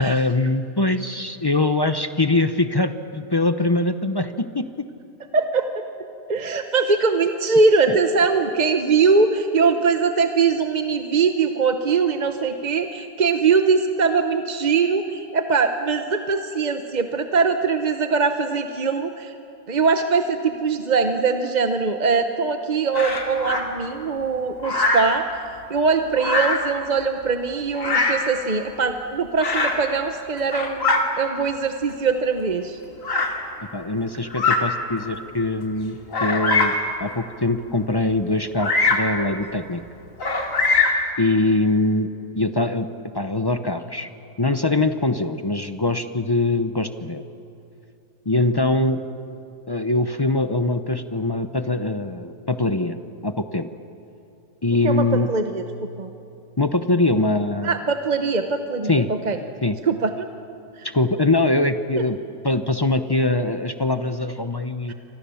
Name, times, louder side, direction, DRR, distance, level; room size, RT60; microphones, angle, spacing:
voice 1, 0.0-4.9 7.9-8.0 33.7-39.8 41.2-42.1 42.3-42.9 43.1-44.1 44.4-47.2 48.3-49.0 49.7-53.0 53.2-53.7 54.6-55.3 56.6-57.8 58.9-59.1 59.6-59.8 60.8-62.2 62.4-64.9, left 2 dB, 25° left, 9 dB, 0.5 m, -22 dB
voice 2, 5.3-5.8 6.3-19.3 19.7-25.2 25.7-32.8 54.8-55.6 56.0-56.1 57.6-59.4 59.9-60.1 60.8-60.9 64.9-65.0, right 4 dB, 35° right, 6 dB, 0.8 m, -21 dB
Bird vocalization bird call bird song, 22.9-23.6 24.6-25.2 26.2-26.7 27.7-28.3 29.4-29.8 30.4-31.0 31.9-32.0 33.0-33.3 34.3-34.6 35.3-35.4 36.1-36.8 38.6-39.1 40.2-41.1, left 3 dB, 60° left, 2.8 m, -21 dB
29.0 x 25.0 x 7.1 m, 2.7 s
omnidirectional pair, 1.6 m